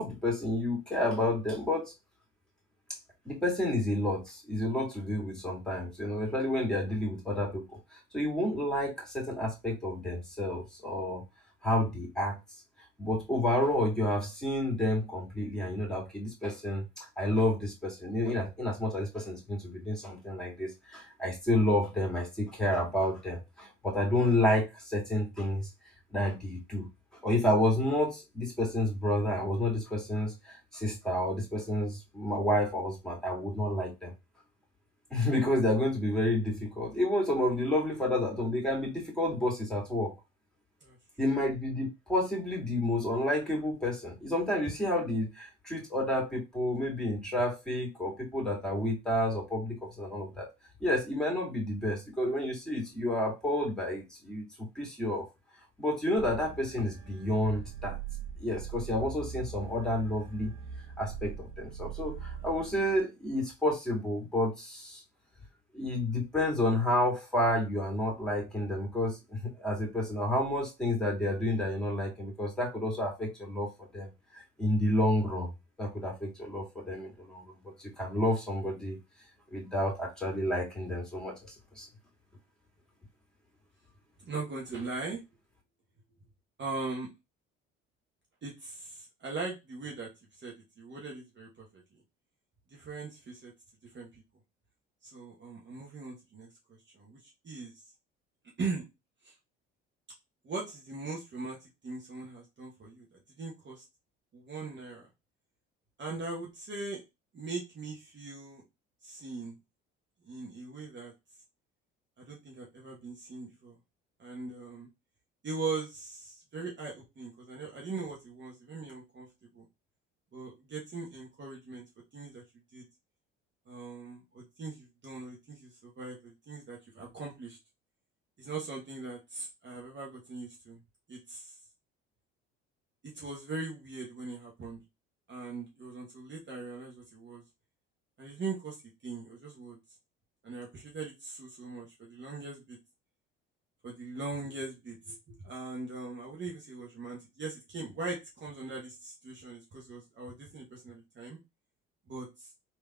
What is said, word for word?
love the person, you care about them, but the person is a lot, is a lot to deal with sometimes, you know, especially when they are dealing with other people. So you won't like certain aspect of themselves or how they act. But overall, you have seen them completely and you know that okay, this person, I love this person. In, in, as- in as much as this person is going to be doing something like this, I still love them, I still care about them. But I don't like certain things that they do. Or if I was not this person's brother, I was not this person's sister or this person's my wife or husband, I would not like them because they are going to be very difficult. Even some of the lovely fathers at home, they can be difficult bosses at work. That's They true. might be the possibly the most unlikable person. Sometimes you see how they treat other people, maybe in traffic or people that are waiters or public officers and all of that. Yes, it might not be the best because when you see it, you are appalled by it. You, it will piss you off. But you know that that person is beyond that. Yes, because you have also seen some other lovely aspect of themselves. So I would say it's possible, but it depends on how far you are not liking them because as a person or how much things that they are doing that you're not liking because that could also affect your love for them in the long run. That could affect your love for them in the long run. But you can love somebody without actually liking them so much as a person. Not going to lie. Um, it's I like the way that you've said it. You worded it very perfectly. Different facets to different people. So um, I'm moving on to the next question, which is, what is the most romantic thing someone has done for you that didn't cost one naira? And I would say make me feel seen in a way that I don't think I've ever been seen before. And um, it was very eye opening because I, never, I didn't know what it was. It made me uncomfortable. But getting encouragement for things that you did, um, or things you've done, or the things you've survived, or the things that you've accomplished, is not something that I've ever gotten used to. It's it was very weird when it happened, and it was until later I realized what it was. And it didn't cost a thing; it was just words, and I appreciated it so so much for the longest bit. For the longest bit, and um, I wouldn't even say it was romantic. Yes, it came. Why it comes under this situation is because it was, I was dating a person at the time, but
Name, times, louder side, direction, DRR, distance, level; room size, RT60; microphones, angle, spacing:
voice 1, 0.0-1.9 3.3-7.6 7.9-11.2 11.6-12.4 13.0-25.7 26.1-26.9 27.2-34.1 35.1-40.1 41.2-50.5 50.8-55.3 55.8-58.0 58.4-60.5 61.0-65.0 65.7-74.1 74.3-75.5 75.8-77.4 77.8-79.0 79.5-81.9, left 1 dB, ahead, -1 dB, 2.0 m, -30 dB
sound 1, 56.2-63.0, right 7 dB, 80° right, 1.2 m, -42 dB
voice 2, 84.2-85.2 86.6-87.1 88.4-90.1 90.4-91.8 92.7-93.5 93.9-94.2 95.0-96.5 97.0-97.2 97.4-97.7 98.6-98.8 99.2-99.3 100.4-103.8 104.3-105.1 106.0-107.0 107.3-108.6 109.0-109.5 110.3-111.1 112.2-113.8 114.2-114.9 115.4-119.3 119.5-119.6 120.3-121.8 122.1-122.4 122.7-122.8 123.7-127.6 128.4-130.8 131.1-131.5 133.0-134.8 135.3-137.4 138.2-138.8 139.0-139.8 140.4-142.8 143.8-145.1 145.4-151.4 152.1-152.5, right 3 dB, 40° right, -3 dB, 1.1 m, -40 dB
3.2 x 2.9 x 2.3 m, 0.23 s
hypercardioid pair, 65°, 30 cm